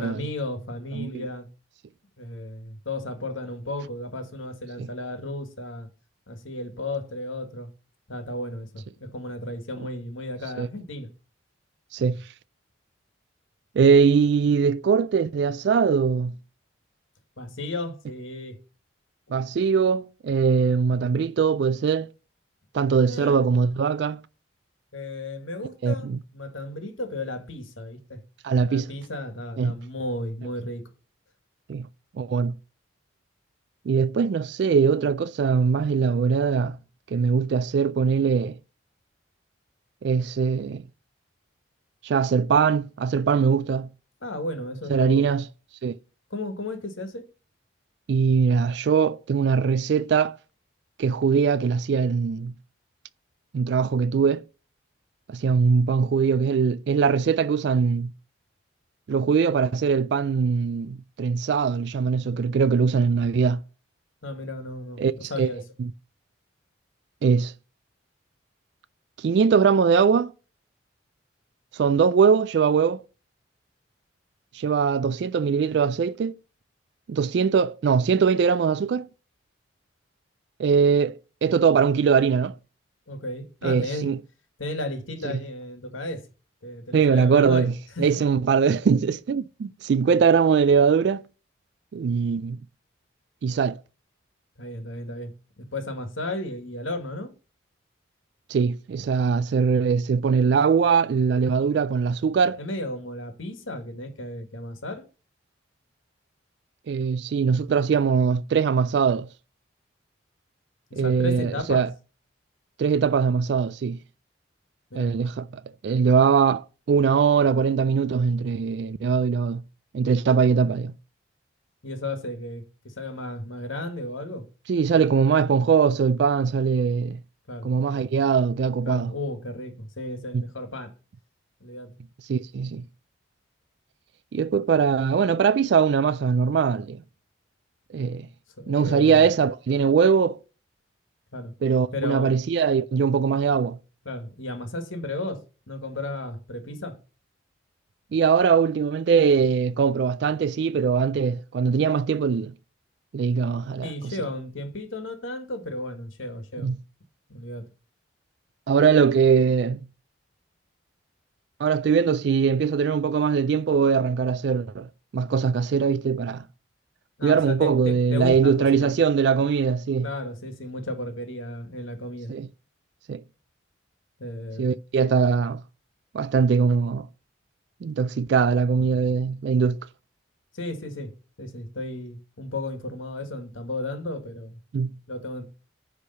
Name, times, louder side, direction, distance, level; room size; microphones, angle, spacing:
voice 1, 0.0-1.5 2.2-5.9 6.3-7.7 8.1-11.1 17.4-18.6 23.1-23.4 24.9-28.2 28.6-30.8 44.2-45.3 46.3-47.3 64.2-65.6 83.1-84.1 84.6-86.2 86.6-87.7 88.0-88.1 94.6-97.3 102.6-105.0 110.9-111.8 114.9-115.1 121.8-124.4 127.5-127.7 128.8-130.9 131.6-131.9 138.6-139.3 141.3-141.5 141.9-142.4 144.1-145.4 145.7-147.0 153.8-156.7 157.3-157.6 167.2-168.9 170.0-172.3 174.2-174.8 180.5-181.1 181.4-184.6 185.1-185.4, left 1 dB, 85° left, 1.7 m, -34 dB
voice 2, 0.9-1.3 4.8-4.9 10.6-10.7 11.9-12.2 13.8-16.3 19.3-22.1 22.7-24.2 25.8-26.2 28.4-28.9 29.6-29.8 31.7-31.9 32.2-32.5 33.9-36.8 37.1-38.6 40.0-40.8 42.0-43.9 44.9-45.5 45.8-46.0 48.1-50.4 51.0-52.5 53.5-54.4 55.3-58.1 59.1-63.6 65.0-65.5 65.8-65.9 67.2-67.5 69.2-70.3 71.7-73.0 74.5-76.3 77.1-79.1 80.6-82.5 83.6-84.2 85.2-85.4 86.9-87.7 88.0-91.2 91.9-92.6 93.4-93.8 98.5-102.6 106.9-109.3 110.9-111.9 112.8-114.0 115.0-115.5 115.8-119.6 119.9-120.9 124.7-127.2 127.6-129.1 130.3-130.4 132.3-132.8 134.3-137.0 137.9-138.3 138.7-140.4 141.6-143.8 148.1-152.5 153.1-153.9 156.6-156.8 158.7-159.8 161.6-164.9 165.1-166.4 167.2-170.1 172.3-172.5 173.1-173.2 174.6-175.6 176.1-177.1 177.8-179.8 184.7-184.9, right 6 dB, 60° right, 0.3 m, -21 dB
9.9 x 3.3 x 6.6 m
head